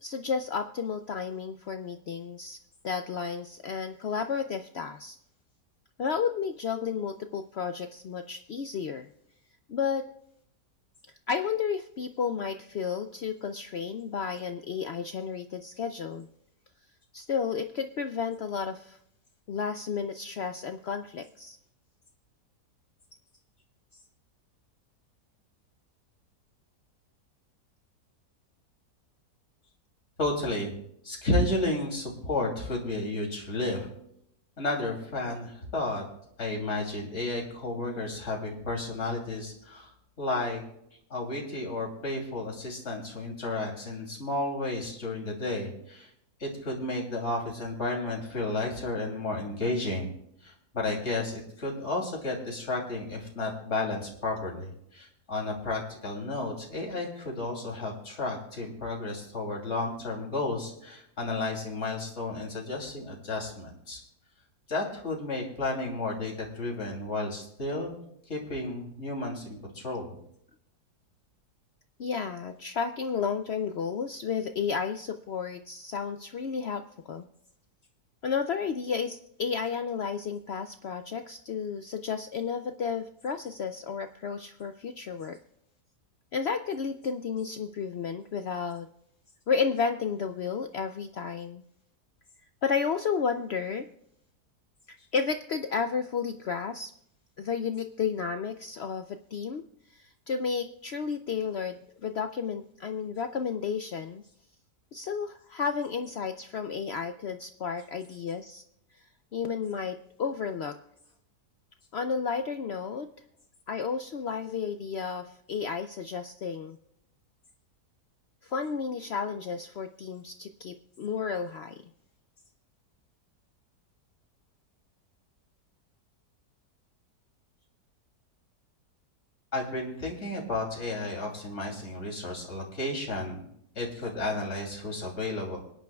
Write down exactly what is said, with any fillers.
suggest optimal timing for meetings, deadlines, and collaborative tasks. That would make juggling multiple projects much easier. But I wonder if people might feel too constrained by an A I generated schedule. Still, it could prevent a lot of last minute stress and conflicts. Totally. Scheduling support would be a huge relief. Another fan thought I imagined A I coworkers having personalities like a witty or playful assistant who interacts in small ways during the day. It could make the office environment feel lighter and more engaging. But I guess it could also get distracting if not balanced properly. On a practical note, A I could also help track team progress toward long term goals, analyzing milestones and suggesting adjustments. That would make planning more data driven while still keeping humans in control. Yeah, tracking long term goals with A I support sounds really helpful. Another idea is A I analyzing past projects to suggest innovative processes or approach for future work. And that could lead continuous improvement without reinventing the wheel every time. But I also wonder if it could ever fully grasp the unique dynamics of a team to make truly tailored redocument I mean recommendation. Still, having insights from A I could spark ideas human might overlook. On a lighter note, I also like the idea of A I suggesting fun mini challenges for teams to keep morale high. I've been thinking about A I optimizing resource allocation. It could analyze who's available,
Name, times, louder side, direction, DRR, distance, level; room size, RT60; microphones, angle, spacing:
voice 1, 0.0-2.6 2.8-5.2 6.0-9.1 9.7-10.1 11.3-16.3 17.1-19.0 19.5-21.6 72.0-77.3 78.2-85.4 86.3-88.9 89.5-91.6 92.6-93.9 94.9-96.9 97.4-99.6 99.9-104.2 104.9-108.6 109.3-110.8 111.9-113.1 113.7-116.8 118.4-121.9, left 6 dB, 85° left, 8 dB, 0.5 m, -32 dB
voice 2, 30.2-30.7 31.0-33.9 34.6-36.0 36.4-39.9 40.2-40.6 41.1-46.1 46.4-50.1 50.4-64.0 64.7-67.9 68.3-70.1 129.5-133.4 133.7-135.6, left 2 dB, 40° left, 0 dB, 3.2 m, -32 dB
26.0 x 10.0 x 2.3 m, 0.74 s
omnidirectional pair, 1.8 m